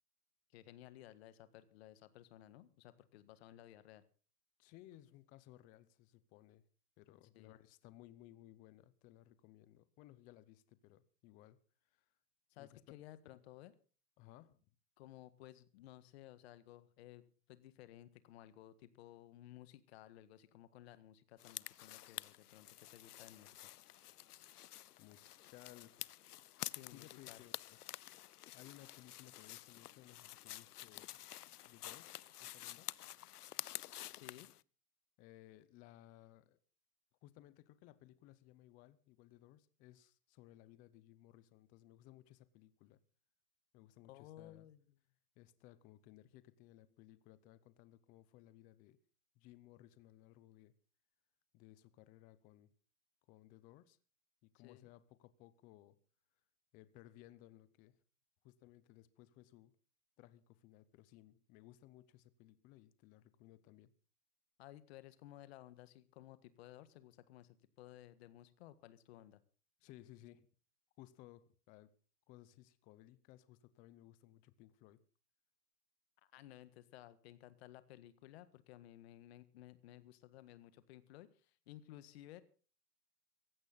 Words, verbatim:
Qué genialidad la de esa, per- la de esa persona, ¿no? O sea, porque es basado en la vida real. Sí, es un caso real, se supone, pero la verdad Sí. está muy, muy, muy buena, te la recomiendo. Bueno, ya la viste, pero igual, ¿Sabes nunca qué está... quería de pronto ver? Ajá. Como pues, no sé, o sea, algo eh, pues diferente, como algo tipo un musical o algo así como con la música también que tenga que ver de pronto que te gusta de música. Musical. Sí, un Fíjate que musical. hay una película que me gusta mucho, no sé si te viste The Ghost, esa banda. Sí, Eh, la, justamente creo que la película se llama igual, igual The Doors, es sobre la vida de Jim Morrison. Entonces me gusta mucho esa película. Me gusta mucho esta, oh, esta como que energía que tiene la película. Te van contando cómo fue la vida de Jim Morrison a lo largo de, de su carrera con, con The Doors y cómo se sí, va poco a poco eh, perdiendo en lo que justamente después fue su trágico final. Pero sí, me gusta mucho esa película y te la recomiendo también. ah, ¿y tú eres como de la onda así como tipo de Doors? ¿Te gusta como ese tipo de, de música o cuál es tu onda? Sí, sí, sí. Justo ah, cosas así psicodélicas, justo también me gusta mucho Pink Floyd. Ah, no, entonces te va a encantar la película porque a mí me, me, me, me gusta también mucho Pink Floyd. Inclusive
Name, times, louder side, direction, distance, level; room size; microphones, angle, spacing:
voice 1, 0.5-4.0 7.3-7.6 12.5-13.7 15.0-23.7 26.7-27.4 34.1-34.5 44.1-44.8 54.6-54.8 64.6-69.4 76.2-82.4, left 14 dB, 45° left, 1.6 m, -57 dB
voice 2, 4.6-6.7 7.0-12.1 12.6-13.0 14.2-14.7 24.4-24.5 25.0-26.1 26.9-27.8 28.5-31.2 31.7-32.9 35.2-36.6 37.2-43.0 43.7-44.7 45.4-49.0 49.3-50.7 51.5-52.7 53.3-54.0 54.4-56.0 56.7-58.0 58.4-59.7 60.2-63.9 69.8-70.5 71.0-72.0 72.3-75.1, left 15 dB, 20° left, 0.7 m, -61 dB
sound 1, 21.4-34.6, left 13 dB, 80° left, 0.7 m, -50 dB
17.0 x 15.5 x 4.0 m
hypercardioid pair, 150°, 46 cm